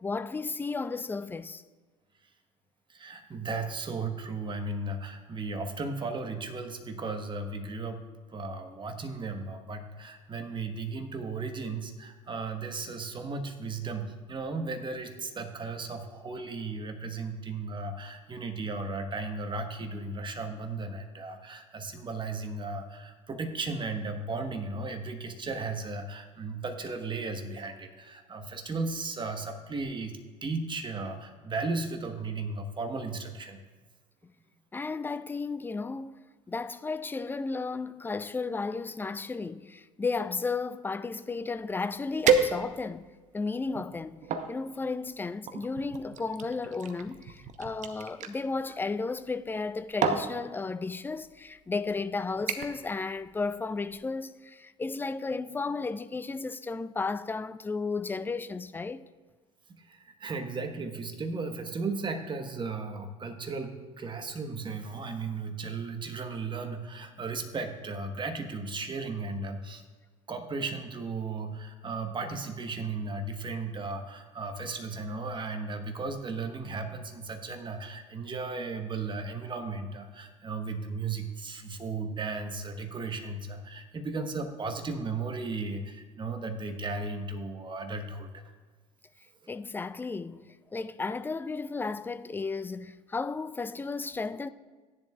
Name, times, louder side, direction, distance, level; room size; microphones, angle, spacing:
voice 1, 0.0-1.6 34.7-36.2 36.5-44.2 44.5-59.1 89.5-90.4 90.7-94.5, left 4 dB, 10° left, 0.4 m, -34 dB
voice 2, 2.9-8.0 8.3-33.6 59.7-69.8 70.3-88.5, right 3 dB, 25° right, 1.3 m, -35 dB
sound 1, 41.6-41.7 42.2-43.0 43.6-44.5 45.5-48.3 49.4-49.7 50.0-50.3 51.2-51.4 51.8-52.1 52.5-52.9 53.2-53.6 53.9-54.0, right 5 dB, 45° right, 0.9 m, -30 dB
15.0 x 10.5 x 2.4 m
hypercardioid pair, 65°, 18 cm